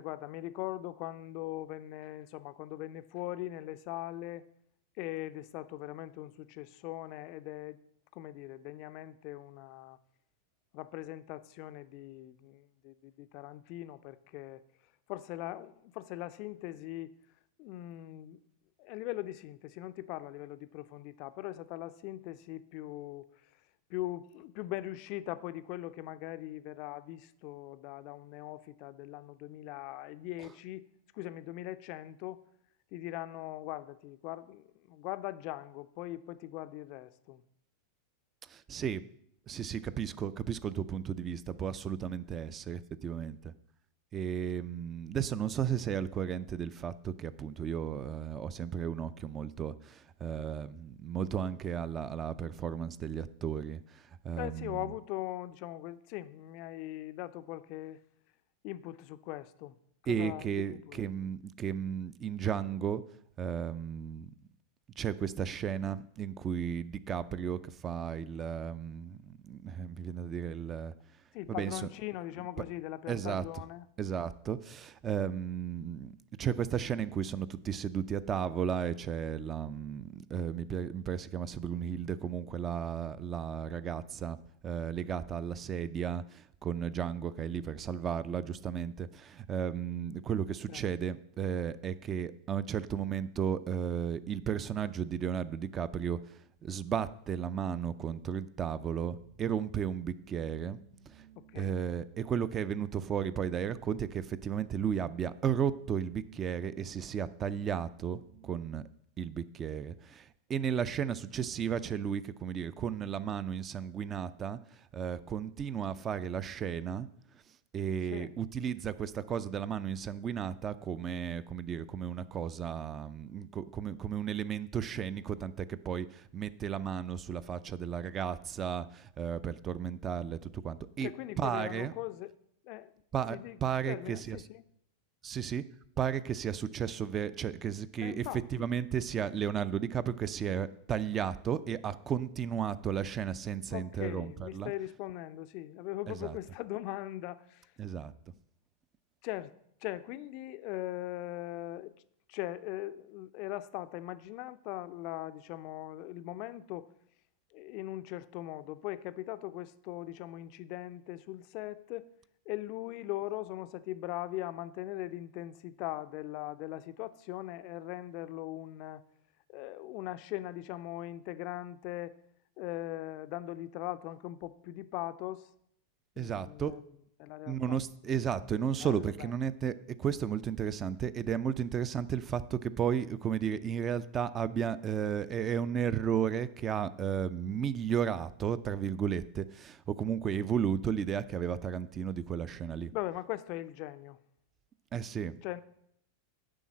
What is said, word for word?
Guarda, mi ricordo quando venne, insomma, quando venne fuori nelle sale ed è stato veramente un successone ed è, come dire, degnamente una rappresentazione di, di- di- di Tarantino perché forse la, forse la sintesi, mh, a livello di sintesi, non ti parlo a livello di profondità, però è stata la sintesi più, più- più ben riuscita poi di quello che magari verrà visto da, da un neofita dell'anno duemiladieci, scusami, duemilacento, ti diranno guardati, guarda, guarda Django, poi, poi ti guardi il resto. Sì, sì, sì, capisco, capisco il tuo punto di vista, può assolutamente essere, effettivamente. E, mh, adesso non so se sei al corrente del fatto che appunto io eh, ho sempre un occhio molto, eh, molto anche alla, alla performance degli attori. Eh sì, ho Ehm, avuto, diciamo, que- sì, mi hai dato qualche input su questo. e Cosa chiedi che, che, pure? mh, che, mh, in Django ehm, c'è questa scena in cui DiCaprio che fa il... ehm, mi viene da dire il... Sì, il Vabbè, insomma, padroncino, diciamo così, della esatto, piantagione. esatto. Ehm, c'è questa scena in cui sono tutti seduti a tavola e c'è la... mh, eh, mi, pia- mi pare si chiamasse Brunhilde, comunque la, la ragazza eh, legata alla sedia con Django che è lì per salvarla, giustamente. Ehm, quello che Sì. succede eh, è che a un certo momento eh, il personaggio di Leonardo DiCaprio sbatte la mano contro il tavolo e rompe un bicchiere. Ok. Eh, e quello che è venuto fuori poi dai racconti è che effettivamente lui abbia rotto il bicchiere e si sia tagliato con il bicchiere. E nella scena successiva c'è lui che, come dire, con la mano insanguinata eh, continua a fare la scena Sì. e utilizza questa cosa della mano insanguinata come, come dire, come una cosa, mm, co- come, come un elemento scenico, tant'è che poi mette la mano sulla faccia della ragazza eh, per tormentarla e tutto quanto. E Cioè, quindi quelli erano pare, cose... Eh, pa- di, di- pare che termina? sia... Sì, sì. Sì, sì, pare che sia successo, ve- cioè che, Eh, che infatti. effettivamente sia Leonardo DiCaprio che si è tagliato e ha continuato la scena senza Ok, mi interromperla. stai rispondendo, sì, avevo proprio Esatto, questa domanda. esatto. Certo, cioè, quindi eh, c- cioè, eh, era stata immaginata la, diciamo, il momento in un certo modo, poi è capitato questo, diciamo, incidente sul set e lui, loro sono stati bravi a mantenere l'intensità della, della situazione e renderlo un, eh, una scena, diciamo, integrante, eh, dandogli tra l'altro anche un po' più di pathos nel- Esatto, nella realtà. nonost- esatto, e non solo perché non è te- e questo è molto interessante ed è molto interessante il fatto che poi, come dire, in realtà abbia, eh, è, è un errore che ha eh, migliorato, tra virgolette, o comunque evoluto l'idea che aveva Tarantino di quella scena lì. Vabbè, ma questo è il genio. Eh sì, Cioè,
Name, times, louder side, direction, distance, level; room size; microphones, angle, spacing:
voice 1, 0.0-4.5 5.0-7.8 8.1-10.0 10.7-14.6 15.1-17.1 17.6-18.4 18.8-23.3 23.9-30.9 31.1-32.4 32.9-37.4 54.4-58.0 58.6-59.8 60.0-61.0 71.3-73.9 90.7-90.8 101.4-101.7 118.1-118.3 131.0-132.3 132.6-132.9 133.3-133.6 133.9-134.6 138.0-138.7 143.7-147.7 149.2-149.5 149.8-151.9 152.3-156.9 157.5-162.1 162.5-169.0 169.5-172.2 172.6-175.5 176.2-176.8 177.2-177.8 178.8-179.3 192.9-194.2 195.4-195.6, left 16 dB, 45° left, 0.4 m, -40 dB
voice 2, 38.5-39.0 39.5-43.5 44.1-54.9 60.1-63.0 63.4-64.3 65.0-70.9 71.5-71.8 73.1-73.4 74.0-76.1 76.4-84.4 84.6-100.8 101.2-101.3 101.6-108.8 109.2-117.1 117.7-131.1 131.4-131.9 133.1-134.4 135.2-135.6 136.0-144.7 146.1-146.4 147.8-148.1 176.2-176.7 177.5-192.9 194.9-195.4, right 8 dB, 25° right, 0.4 m, -34 dB
sound 1, 98.6-108.6, right 5 dB, 50° right, 2.5 m, -59 dB
10.0 x 3.8 x 7.2 m
figure-of-eight pair, 90°, 0 cm